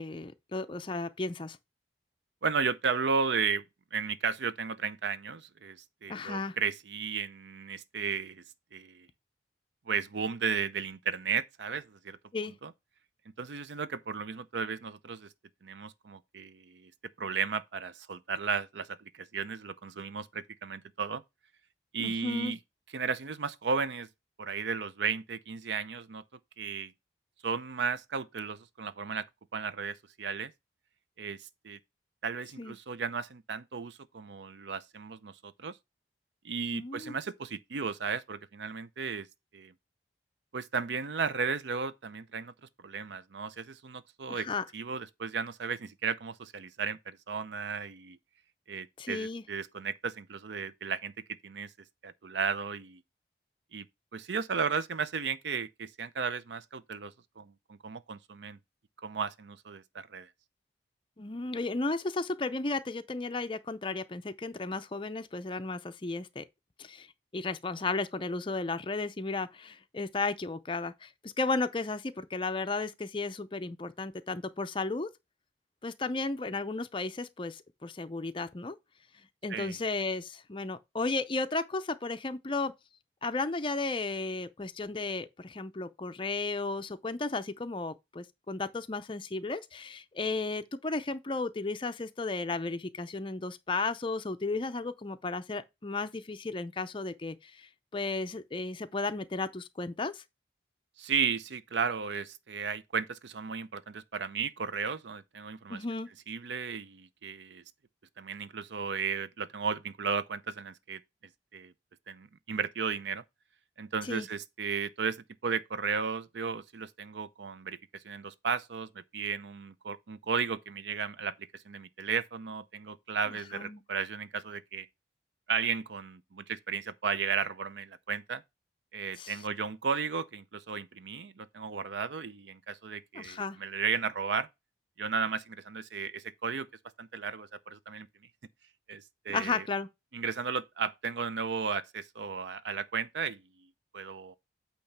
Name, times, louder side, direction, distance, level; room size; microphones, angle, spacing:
voice 1, 0.0-1.6 6.1-6.6 12.3-12.5 22.0-22.5 32.6-32.8 36.7-37.1 44.3-44.6 49.0-49.4 61.2-66.4 66.8-67.1 67.3-75.1 75.8-78.8 79.4-82.7 83.2-100.2 105.7-106.1 114.0-114.3 123.5-123.8 129.2-129.4 133.1-133.6 139.3-139.9, left 3 dB, 30° left, 0.5 m, -34 dB
voice 2, 2.4-3.6 3.9-8.4 8.7-9.1 9.9-12.2 12.6-12.7 13.4-15.3 15.6-16.9 17.2-21.2 21.9-22.6 22.9-24.1 24.4-26.2 26.6-26.9 27.4-29.3 29.5-30.5 31.2-31.8 32.2-35.8 36.4-39.3 39.5-39.7 40.5-42.5 42.8-44.5 44.7-48.2 48.7-51.1 51.4-51.7 52.0-53.0 53.7-53.9 54.1-58.6 59.0-60.3 79.5-79.8 101.0-105.8 106.3-107.6 108.2-111.0 111.5-111.7 112.1-113.2 113.8-124.9 125.5-128.4 128.9-134.5 135.0-136.7 137.0-138.1 138.9-139.6 140.1-144.4, right 5 dB, 90° right, 0.6 m, -34 dB
8.7 x 3.0 x 5.8 m
head